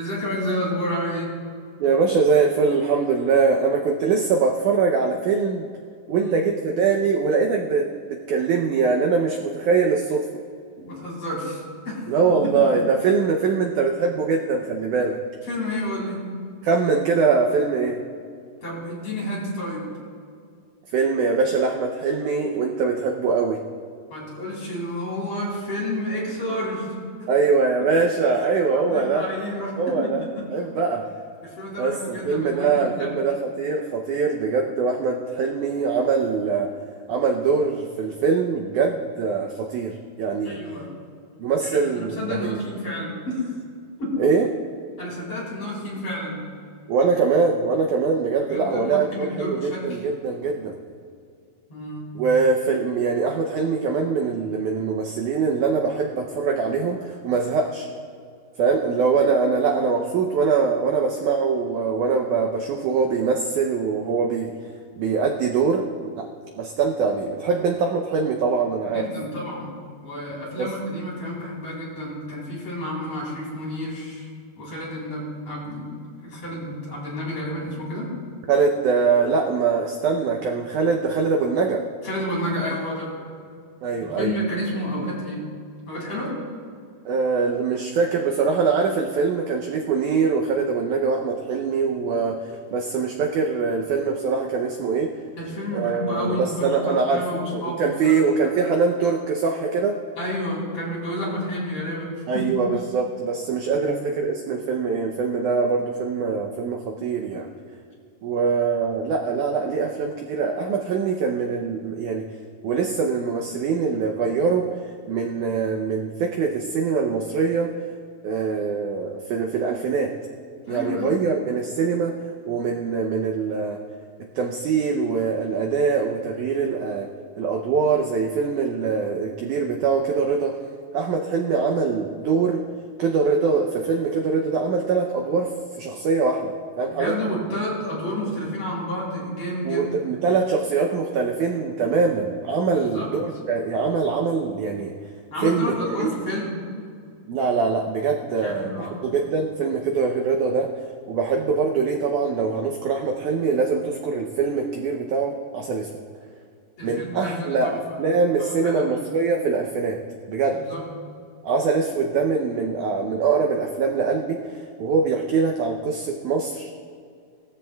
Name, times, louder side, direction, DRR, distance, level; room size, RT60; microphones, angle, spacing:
voice 1, 0.0-1.3 6.1-6.4 10.8-12.1 12.6-12.7 15.4-16.3 18.6-19.9 24.1-26.9 27.8-27.9 28.7-30.5 31.4-33.1 40.4-40.9 41.6-43.5 44.0-44.2 45.0-46.4 48.4-50.0 51.7-52.1 68.9-69.7 70.0-74.3 74.6-75.9 76.2-78.2 82.0-83.2 84.0-85.5 85.9-86.4 95.4-98.2 100.2-102.5 103.8-103.9 120.7-121.3 136.9-140.0 142.7-143.1 145.3-146.7 148.4-149.0 156.8-157.7 158.4-159.0 160.5-160.8, left 1 dB, 40° left, -5 dB, 4.5 m, -30 dB
voice 2, 1.8-5.6 6.1-10.3 12.1-15.2 16.6-18.0 20.9-23.6 27.3-29.2 29.8-30.2 30.5-31.1 31.8-36.7 37.1-40.6 41.4-42.6 44.2-44.5 46.9-50.8 52.1-57.9 58.6-64.5 65.0-66.3 66.6-69.1 70.6-70.7 78.5-81.8 83.8-84.3 87.0-95.1 95.7-100.0 102.3-107.5 108.2-112.3 112.6-117.7 118.2-120.1 120.7-122.1 122.5-123.8 124.3-127.1 127.4-130.6 130.9-132.6 133.0-135.5 135.8-137.2 139.6-144.9 145.4-146.1 147.3-150.7 151.1-155.9 156.8-160.0 160.3-160.6 161.4-166.7, right 5 dB, 85° right, 2 dB, 1.7 m, -23 dB
20.0 x 14.0 x 2.3 m, 2.3 s
omnidirectional pair, 4.5 m